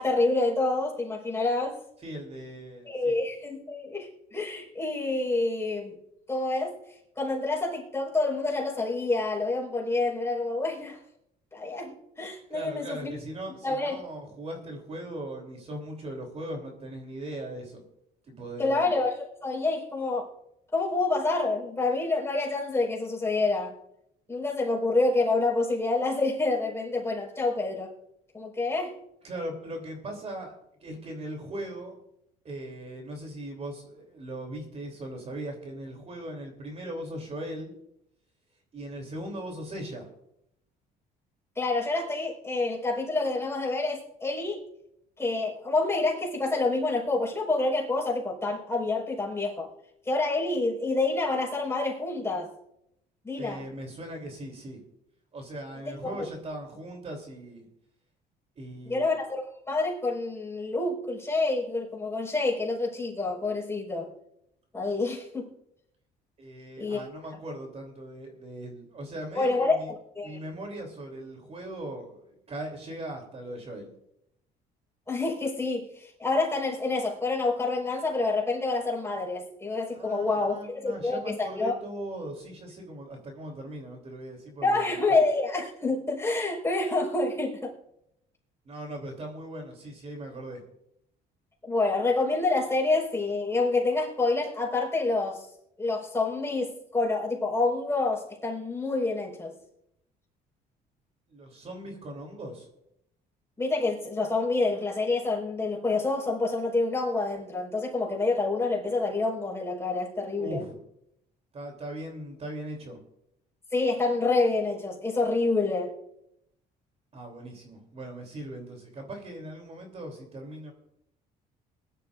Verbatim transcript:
terrible de todos, te imaginarás. Sí, el de... Sí. Eh, y, ¿cómo es? Cuando entras a TikTok todo el mundo ya lo sabía, lo iban poniendo, era como, bueno, está bien. No claro, me claro, que si no, si no jugaste el juego ni sos mucho de los juegos, no tenés ni idea de eso. Tipo de... Claro, yo no sabía y es como, ¿cómo pudo pasar? Para mí no, no había chance de que eso sucediera. Nunca se me ocurrió que era una posibilidad de la serie de repente, bueno, chau Pedro. ¿Cómo que? Claro, lo que pasa es que en el juego, eh, no sé si vos lo viste eso, lo sabías, que en el juego, en el primero vos sos Joel y en el segundo vos sos ella. Claro, yo ahora estoy, el capítulo que tenemos de ver es Ellie, que vos me dirás que si pasa lo mismo en el juego, pues yo no puedo creer que el juego sea tipo tan abierto y tan viejo. Que ahora Ellie y Dina van a ser madres juntas. Dina. Eh, me suena que sí, sí. O sea, en el juego ya estaban juntas y... Y, y ahora van a ser madres con Luke, con Jake, como con Jake, el otro chico, pobrecito. Ahí. Eh, y, ah, no me acuerdo tanto de, de él. O sea, me, bueno, mi, que... mi memoria sobre el juego cae, llega hasta lo de Joel. Es que sí. Ahora están en eso, fueron a buscar venganza, pero de repente van a ser madres. Y vos decís como, wow, este es el juego que salió. Todo. Sí, ya sé cómo, hasta cómo termina, no te lo voy a decir porque... No, no me digas. Pero bueno. No, no, pero está muy bueno, sí, sí, ahí me acordé. Bueno, recomiendo la serie, sí, aunque tenga spoilers, aparte los, los zombies, con, tipo hongos, están muy bien hechos. ¿Los zombies con hongos? Viste que los zombies de la serie son, del juego son, son, pues uno tiene un hongo adentro, entonces como que medio que a algunos le empieza a salir hongos de la cara, es terrible. Uh, está, está, bien, está bien hecho. Sí, están re bien hechos, es horrible. Ah, buenísimo. Bueno, me sirve entonces. Capaz que en algún momento, si termino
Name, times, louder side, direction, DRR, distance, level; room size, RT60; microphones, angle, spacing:
voice 1, 0.0-1.8 2.8-6.0 6.3-6.8 7.2-11.0 11.5-13.1 13.6-13.9 18.6-20.3 20.7-23.7 24.3-27.9 28.3-28.9 41.5-44.7 45.2-49.7 50.0-52.5 53.2-53.6 56.0-56.3 58.8-64.1 64.7-65.5 66.8-67.0 69.3-70.4 75.1-81.7 84.6-87.7 91.6-95.5 95.8-99.5 103.6-110.6 113.7-115.9, left 3 dB, 15° left, -3 dB, 5.0 m, -27 dB
voice 2, 2.0-3.2 12.5-17.8 18.3-18.9 29.2-30.5 30.8-31.9 32.4-37.7 38.7-40.1 53.4-54.8 55.3-57.7 58.6-59.2 66.4-69.9 70.2-73.9 79.9-85.2 88.6-90.6 101.3-102.7 110.4-110.8 111.5-113.0 117.1-120.7, right 1 dB, 40° right, 2 dB, 3.2 m, -39 dB
21.5 x 12.5 x 2.6 m, 0.78 s
cardioid pair, 110°, 17 cm